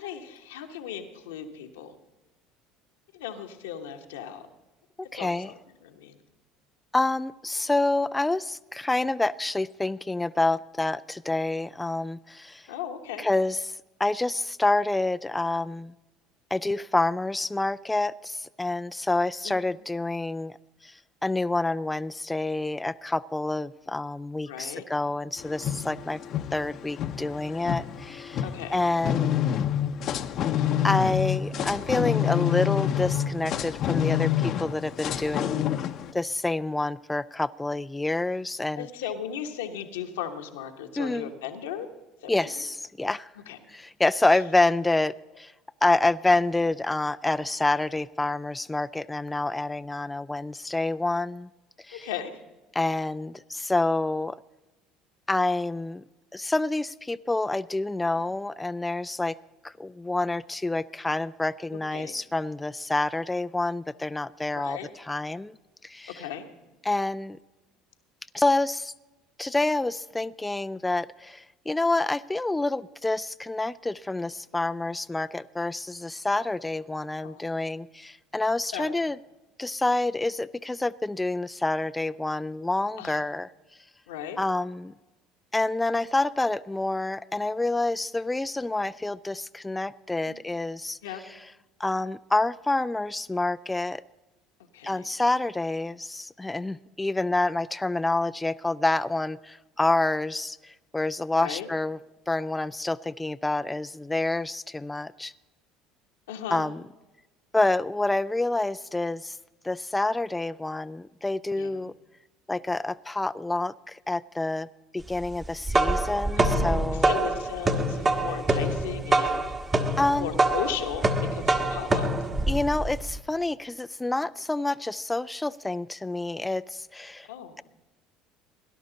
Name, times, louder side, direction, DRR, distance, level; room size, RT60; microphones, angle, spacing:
voice 1, 0.0-2.0 3.1-4.4 5.1-6.2 12.7-13.3 19.4-19.6 24.5-24.8 28.4-28.8 30.4-30.8 38.8-41.9 42.2-42.6 43.5-43.6 51.9-52.4 61.9-62.1 64.5-64.9 66.2-66.5 77.2-77.4 78.7-78.9 83.0-83.2 84.1-84.4 90.3-90.4 91.0-91.2 94.7-95.1 101.3-101.7 106.3-106.6 111.5-111.9 116.4-122.1 127.3-127.6, left 9 dB, 85° left, 5 dB, 1.1 m, -36 dB
voice 2, 5.0-5.5 6.9-12.7 13.2-15.9 16.5-20.6 20.8-26.2 26.5-28.4 28.7-29.3 30.8-35.6 36.1-38.9 41.0-41.3 42.3-43.3 43.7-45.5 45.8-51.5 51.8-52.1 52.7-54.4 55.3-56.0 56.3-59.4 59.6-65.6 65.8-66.3 66.8-67.4 68.3-68.9 69.4-79.2 79.6-83.5 84.4-84.9 85.5-91.4 91.8-94.0 94.8-102.0 102.3-105.3 106.5-106.8 107.5-109.4 109.6-111.9 112.5-114.7 114.9-117.1 120.0-120.3 122.5-127.3, left 2 dB, 10° left, 13 dB, 0.3 m, -28 dB
sound 1, 25.4-36.1, left 10 dB, 55° left, 0.7 m, -27 dB
sound 2, 115.4-123.2, right 2 dB, 30° right, 1.4 m, -25 dB
17.5 x 11.0 x 3.9 m, 1.1 s
hypercardioid pair, 75°, 0 cm